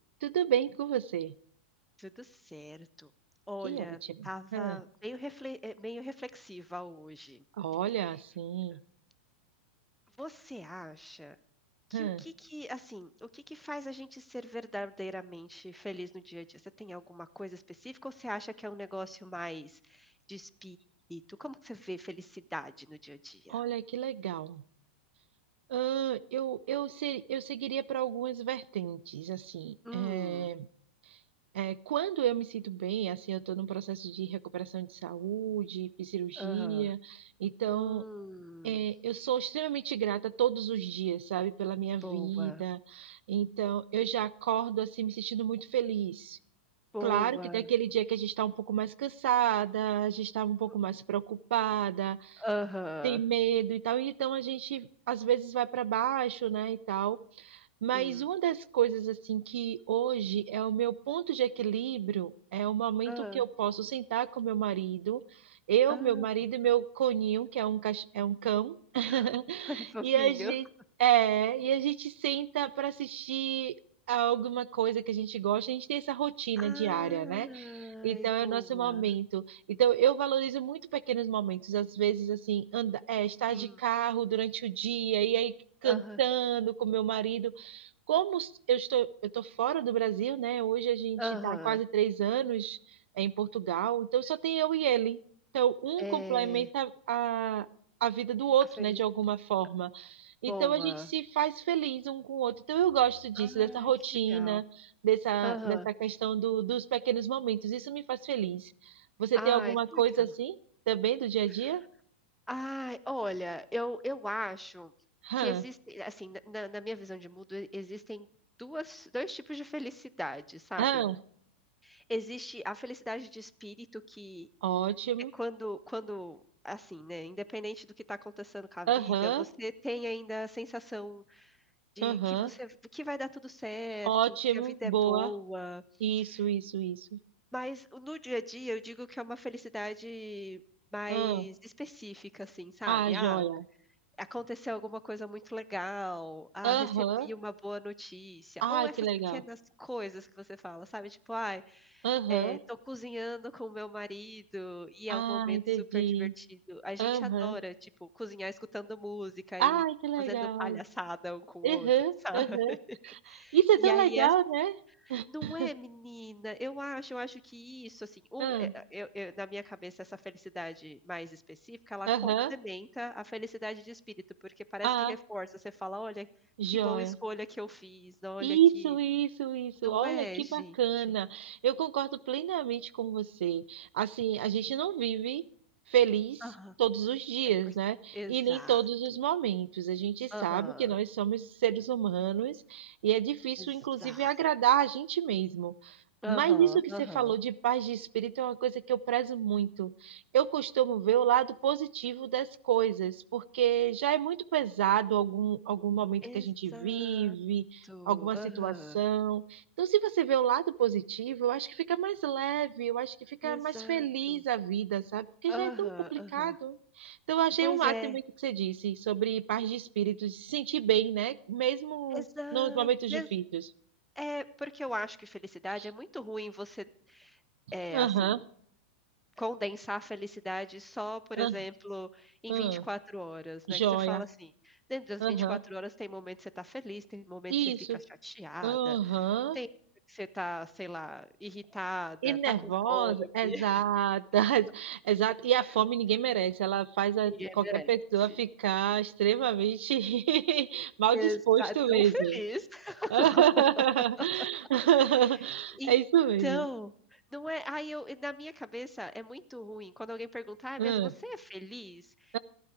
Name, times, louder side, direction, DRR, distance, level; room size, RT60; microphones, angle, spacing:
voice 1, 0.2-1.3 3.6-3.9 4.2-4.8 7.6-8.8 11.9-12.2 23.5-24.6 25.7-30.7 31.5-38.0 38.6-46.4 47.0-52.4 53.0-65.2 65.7-70.6 71.0-73.7 74.1-85.5 85.8-92.8 93.2-95.2 95.5-97.7 98.0-108.9 109.2-110.6 110.9-111.8 115.2-115.6 120.8-121.2 124.6-125.3 128.9-129.4 132.0-132.5 134.0-135.3 136.0-137.2 141.1-141.5 142.9-143.6 146.6-147.3 148.6-149.4 152.0-152.6 155.1-156.3 157.0-157.6 159.6-160.8 161.6-162.7 163.5-164.7 165.1-165.7 168.4-168.7 172.1-172.5 174.8-175.1 176.6-177.2 178.4-185.4 185.9-186.4 186.8-196.0 196.3-196.7 197.0-222.2 222.5-223.6 227.9-228.4 231.4-231.6 232.5-232.8 233.7-234.2 235.2-235.6 237.5-238.0 238.6-239.6 242.2-252.4 253.1-256.6 260.8-261.1 262.3-262.4, right 11 dB, 85° right, 21 dB, 0.4 m, -29 dB
voice 2, 2.0-3.1 3.5-7.4 10.2-11.4 11.9-20.8 21.1-23.6 29.8-30.5 36.4-36.9 37.7-38.8 42.0-42.6 46.9-47.7 52.4-53.2 57.9-58.3 63.1-63.4 65.9-66.3 69.1-69.3 69.6-70.5 76.6-79.1 83.5-83.8 85.8-86.2 91.2-91.8 96.0-96.7 98.8-98.9 100.5-101.1 103.4-103.9 104.3-104.6 105.4-105.9 109.3-110.3 111.6-111.7 112.5-114.9 115.4-118.3 118.6-121.0 121.8-124.5 125.3-126.4 126.6-131.6 132.0-135.8 136.2-136.4 137.5-140.6 140.9-143.4 144.2-146.9 147.2-149.0 149.3-155.6 155.9-159.8 160.2-161.9 162.2-162.8 163.3-164.3 165.3-174.1 174.4-176.3 176.6-179.0 179.8-180.8 186.4-186.7 187.4-187.5 188.1-188.8 190.3-190.9 193.6-193.7 194.0-194.3 196.2-197.3 206.2-207.4 207.8-209.0 213.4-214.4 215.5-216.6 217.6-218.2 222.1-223.3 224.2-227.4 227.7-228.4 229.4-239.3 239.5-239.7 240.1-243.8 247.3-248.0 251.1-253.4 255.7-255.9 256.4-262.4, equal, ahead, 13 dB, 0.4 m, -40 dB
14.5 x 8.5 x 4.7 m, 0.63 s
supercardioid pair, 165°, 6 cm